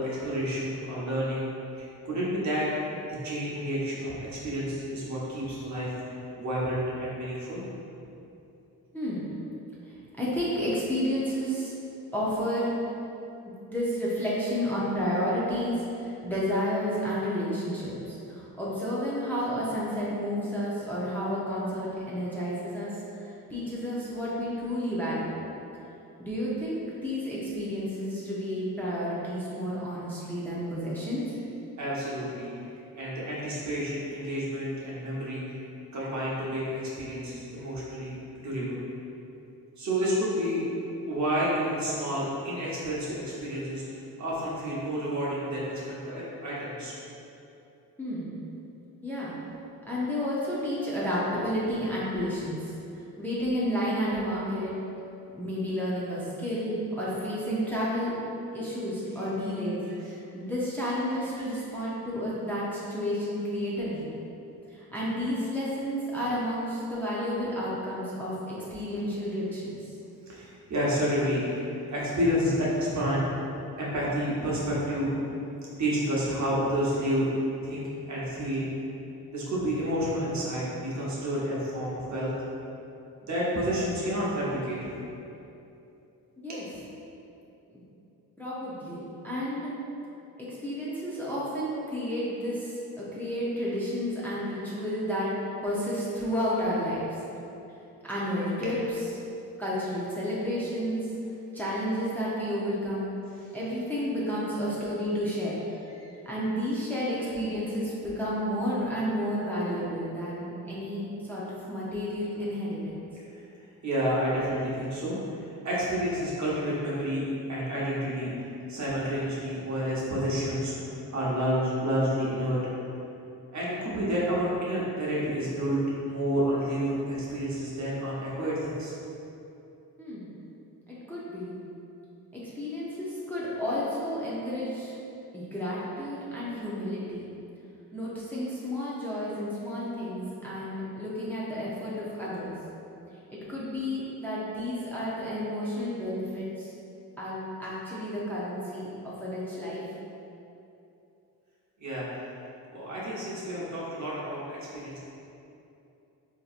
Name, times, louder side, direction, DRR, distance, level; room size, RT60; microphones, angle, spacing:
voice 1, 0.0-1.5 1.8-2.7 3.1-7.6 31.8-32.7 32.9-35.6 35.9-38.8 39.8-40.6 41.1-43.8 44.2-46.9 70.3-73.3 73.8-75.1 75.8-77.3 77.6-78.7 79.3-82.3 83.2-84.9 86.5-86.6 106.0-106.1 113.3-113.4 113.8-122.6 123.5-128.9 151.8-152.3 152.7-155.0, equal, 50° right, -7 dB, 1.0 m, -30 dB
voice 2, 8.9-9.2 9.9-11.7 12.1-12.7 13.7-25.3 26.2-31.2 48.0-48.4 49.0-49.3 49.9-52.7 53.2-54.7 55.3-58.1 58.5-64.1 64.7-69.9 86.4-86.6 87.7-87.8 88.4-89.7 90.4-95.3 95.6-97.0 98.1-98.8 99.6-101.1 101.5-103.1 103.5-105.6 106.3-113.1 130.0-130.3 130.9-131.5 132.3-134.9 135.3-137.3 137.9-142.6 143.3-146.7 147.2-149.8, equal, 5° left, -8 dB, 0.6 m, -31 dB
3.8 x 2.7 x 2.4 m, 2.8 s
cardioid pair, 85°, 36 cm